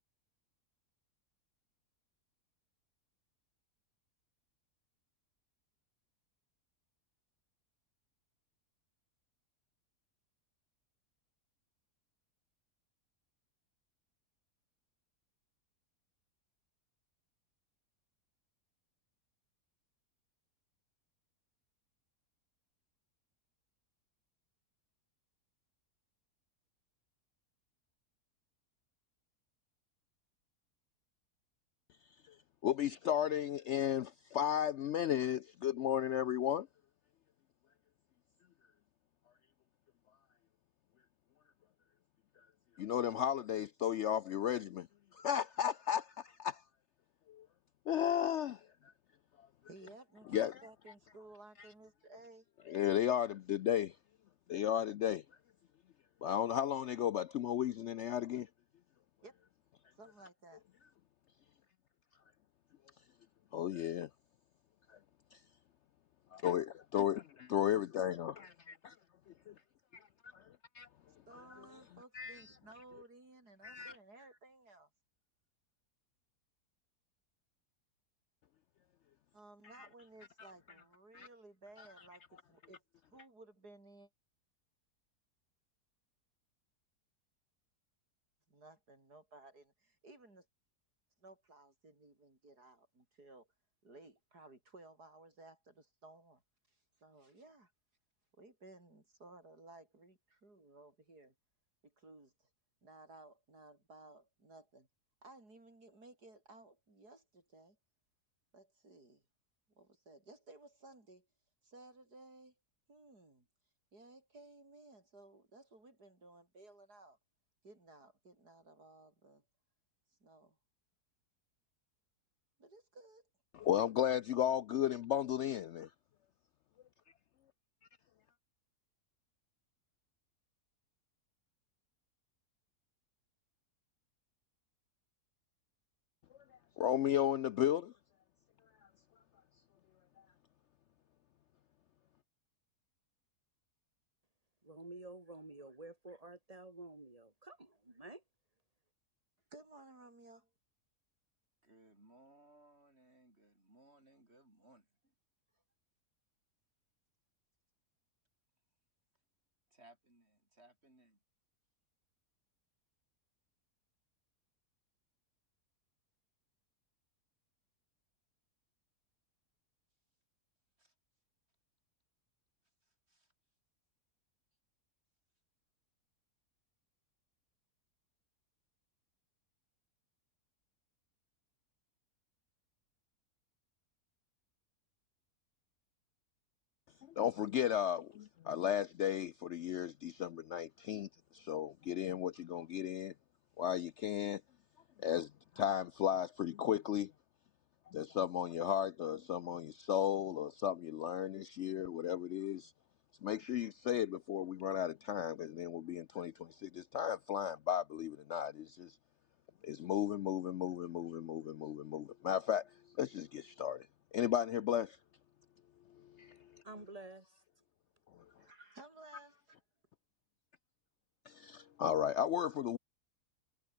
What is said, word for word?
We'll be starting in five minutes. Good morning, everyone. You know them holidays throw you off your regimen. Yep, and yeah. Back in school, aren't they, Mister A? Yeah, they are today. They are today. But I don't know how long they go, about two more weeks and then they out again? Yep, something like that. Oh, yeah. Throw it, throw it, throw everything on. Storm, folks being snowed in and under and everything else. Um, not when it's like really bad, like if, if school would have been in. Nothing, nobody, even the snowplows didn't even get out until late, probably twelve hours after the storm. So yeah, we've been sort of like recruit over here, reclused, not out, not about, nothing. I didn't even get make it out yesterday. Let's see, what was that? Yesterday was Sunday, Saturday. Hmm, yeah, it came in. So that's what we've been doing, bailing out. Getting out, getting out of all the snow. But it's good. Well, I'm glad you all good and bundled in, man. Romeo in the building. Romeo, Romeo, wherefore art thou, Romeo? Come on, man. Good morning, Romeo. Good morning, good morning, good morning. Tapping in, tapping in. Don't forget, uh, our last day for the year is December nineteenth. So get in what you're going to get in while you can. As time flies pretty quickly, there's something on your heart or something on your soul or something you learned this year, whatever it is. So make sure you say it before we run out of time, because then we'll be in twenty twenty-six. This time flying by, believe it or not. It's just, it's moving, moving, moving, moving, moving, moving, moving. Matter of fact, let's just get started. Anybody in here blessed? I'm blessed. I'm blessed. All right. Our word for the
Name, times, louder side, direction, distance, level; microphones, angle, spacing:
voice 1, 32.6-36.7 42.8-44.9 45.1-46.6 47.3-47.5 47.9-48.6 50.3-50.5 52.7-54.0 54.5-55.2 56.2-58.5 63.5-64.1 64.9-65.0 65.3-65.4 66.3-69.0 69.5-69.6 70.3-70.5 70.7-70.9 72.1-72.4 73.6-73.9 81.1-81.3 123.5-125.9 136.8-137.9 187.2-193.1 193.6-194.4 195.0-195.3 195.6-197.1 197.9-202.7 203.2-209.0 209.6-212.7 213.0-213.9 214.1-215.0 216.2-216.4 221.3-222.8, left 10 dB, 75° left, 0.6 m, -34 dB
voice 2, 49.6-52.5 59.2-59.4 60.0-60.6 71.3-74.9 79.3-82.8 83.1-84.1 88.5-90.5 91.2-93.5 93.8-96.4 96.7-97.7 98.4-101.3 101.8-102.3 102.8-104.9 105.2-107.8 108.5-109.2 109.7-111.3 111.6-112.5 112.9-113.5 113.9-117.2 117.6-119.4 120.2-120.6 122.6-123.3 149.5-150.5 218.4-219.6, right 2 dB, 75° right, 7.0 m, -58 dB
voice 3, 144.6-148.2 216.6-217.4, right 2 dB, 20° right, 2.9 m, -50 dB
voice 4, 151.6-155.1 155.5-155.6 159.7-161.2 170.8-170.9 172.8-173.3, right 1 dB, 40° right, 7.8 m, -64 dB
omnidirectional pair, 1.7 m